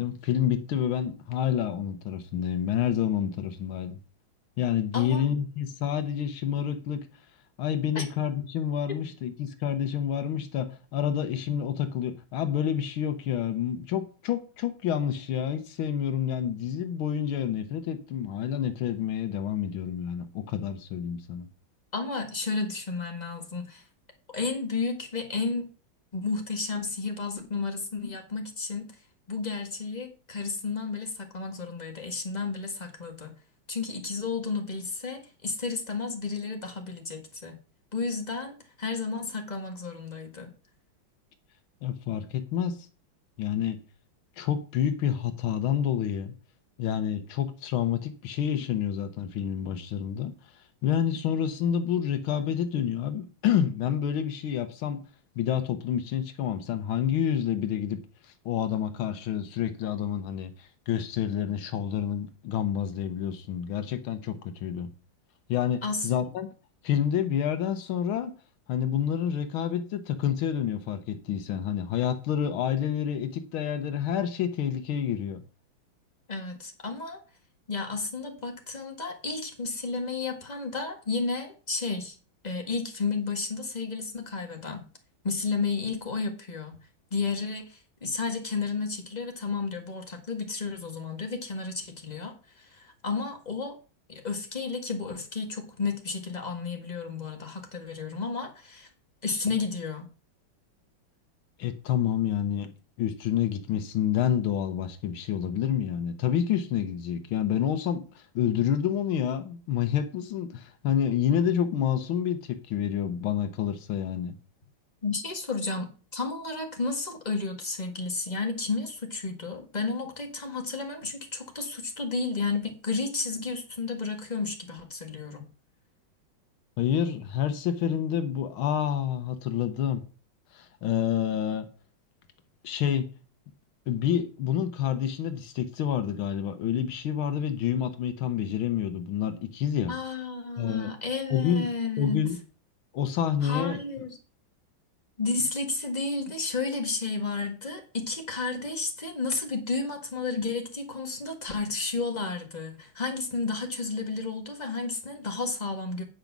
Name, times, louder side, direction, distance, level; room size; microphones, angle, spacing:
voice 1, 0.0-4.0 4.6-7.1 7.6-21.5 41.8-42.8 43.4-43.8 44.4-46.3 46.8-55.0 55.4-58.0 58.5-64.9 65.5-66.5 66.8-68.3 68.7-75.4 101.6-102.7 103.0-114.4 126.8-130.0 130.5-131.7 132.6-133.1 133.9-139.9 140.6-140.9 141.3-141.7 142.0-142.4 142.9-143.8, left 9 dB, 90° left, 1.8 m, -28 dB
voice 2, 21.9-23.8 24.3-25.7 26.1-28.9 29.3-33.4 33.7-37.6 37.9-40.5 65.8-66.1 76.3-77.2 77.7-82.1 82.4-84.8 85.2-86.8 87.1-93.8 94.1-98.9 99.2-100.1 115.0-125.5 139.9-142.2 143.4-144.1 145.2-156.0, left 4 dB, 20° left, 1.7 m, -32 dB
9.6 x 5.2 x 6.0 m
omnidirectional pair, 2.2 m